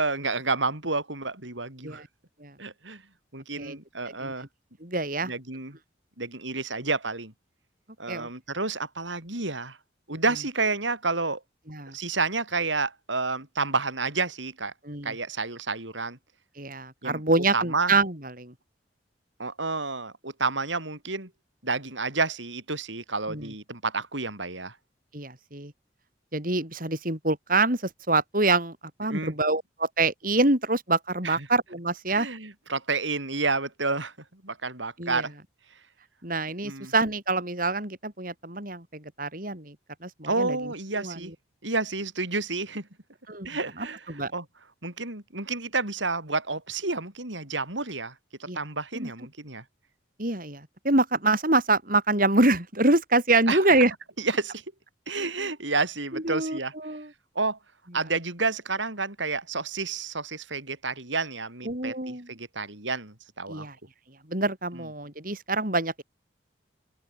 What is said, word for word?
Eee, nggak nggak mampu aku Mbak beli Wagyu. Iya iya. Oke, Mungkin jadi heeh, daging-daging juga ya? daging daging iris aja paling. Oke Mmm, oke. terus apalagi ya? Udah Mmm. sih kayaknya kalau Iya. sisanya kayak, mmm, tambahan aja sih Kak, Mmm. kayak sayur-sayuran. Iya, Yang karbonya utama kentang paling. Heeh, utamanya mungkin daging aja sih, itu sih kalau Mmm. di tempat aku ya, Mbak, ya. Iya sih. Jadi bisa disimpulkan sesuatu yang apa, Mhm. berbau protein terus bakar-bakar ya, Mas, ya. Protein, iya betul, bakar-bakar. Iya. Nah ini Mhm. susah nih kalau misalkan kita punya temen yang vegetarian nih, karena semuanya daging Oh iya semua sih nih. iya sih, setuju sih. Mhm, kenapa tuh, Mbak? Oh, mungkin mungkin kita bisa buat opsi ya mungkin ya, jamur ya, kita Iya, tapi tambahin ya masa mungkin ya. iya iya, tapi maka masa masa makan jamur terus kasihan juga ya. Iya sih iya sih, betul sih ya. Aduh. Oh, ada Iya. juga sekarang kan kayak sosis sosis vegetarian ya, meat patty Oh. vegetarian setahu Iya aku. iya iya, bener kamu. Mmm. Jadi sekarang banyak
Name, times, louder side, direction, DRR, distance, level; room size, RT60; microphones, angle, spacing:
voice 1, 0.0-2.0 2.6-3.0 3.3-4.5 5.2-5.8 6.2-7.3 8.0-9.8 10.1-11.4 11.9-14.7 15.0-16.2 17.0-17.2 17.5-17.9 19.4-21.3 21.6-24.7 29.1-29.3 31.2-31.3 32.1-34.1 34.4-35.3 36.6-36.9 40.2-41.3 41.6-42.9 43.4-44.4 44.8-48.1 48.4-49.6 53.5-53.6 54.2-54.6 55.1-56.7 57.3-57.6 57.9-63.7, right 3 dB, 80° right, 6.4 m, -30 dB
voice 2, 4.8-5.3 8.1-8.3 10.1-10.2 11.7-12.0 14.8-15.1 16.6-18.5 23.3-23.5 25.1-25.7 26.3-32.3 35.0-35.2 36.2-39.7 40.0-41.3 43.3-43.5 43.8-44.3 48.5-48.6 48.9-49.1 50.2-53.9 56.1-57.1 61.6-62.3 63.5-63.8 64.3-66.0, right 2 dB, 45° right, 6.1 m, -26 dB
open air
head